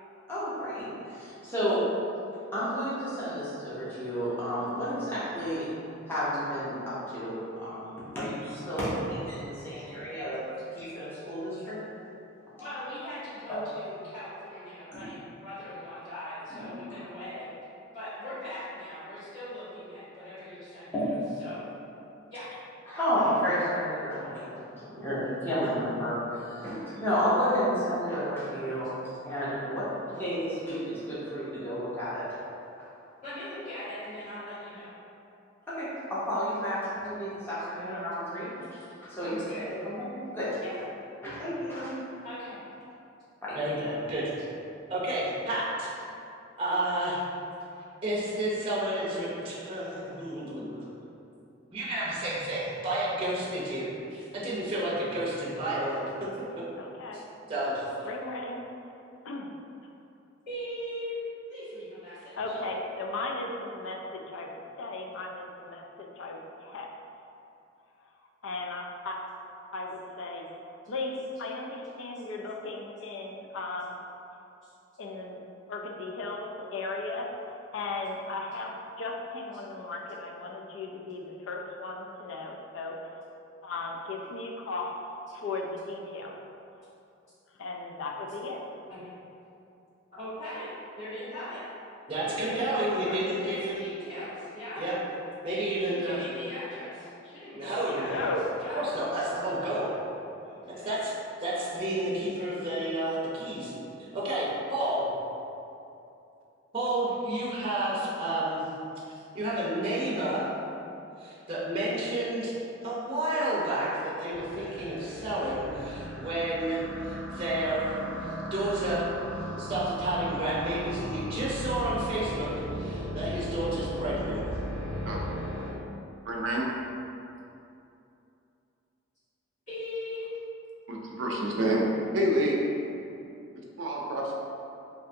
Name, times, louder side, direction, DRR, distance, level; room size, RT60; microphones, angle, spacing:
voice 1, 0.3-1.8 2.5-5.7 6.1-10.5 10.7-11.8 13.5-13.6 14.9-15.0 16.5-16.7 20.9-21.1 22.9-28.9 29.2-32.2 35.7-39.3 39.7-40.5 41.2-41.9 43.4-43.5, equal, 10° left, -11 dB, 0.7 m, -31 dB
voice 2, 12.6-17.5 17.9-20.9 21.4-21.6 22.3-22.5 33.2-34.9 39.1-39.6 40.6-40.7 42.2-42.6 60.4-61.1 61.5-62.4 88.9-89.1 90.1-90.7 90.9-91.6 92.2-94.8 95.5-98.3 98.6-98.8 100.4-101.0 104.3-104.4 129.7-130.3, left 1 dB, 40° left, -20 dB, 1.5 m, -40 dB
voice 3, 43.5-44.2 44.9-45.9 46.6-47.3 48.0-50.8 51.7-56.3 57.5-57.9 92.1-93.8 94.8-94.9 95.4-96.2 97.5-98.1 98.7-99.9 100.8-101.0 101.4-103.7 104.0-104.5 104.7-105.1 106.7-108.6 109.1-110.5 111.2-112.5 112.8-119.1 119.6-124.4, right 1 dB, 30° right, -7 dB, 0.6 m, -31 dB
voice 4, 56.8-57.3 58.0-58.7 59.2-59.5 62.4-67.0 68.2-69.3 69.7-74.0 75.0-75.4 75.7-83.1 83.6-86.4 87.6-88.7 98.0-98.5 99.9-100.0, left 2 dB, 90° left, 1 dB, 0.4 m, -36 dB
sound 1, 114.3-125.7, equal, 70° left, 1.2 m, -37 dB
voice 5, 116.9-117.3 118.3-118.4 125.0-125.2 126.3-126.7 130.9-132.6 133.8-134.5, right 1 dB, 80° right, -1 dB, 0.5 m, -29 dB
3.2 x 2.7 x 2.6 m, 2.7 s
head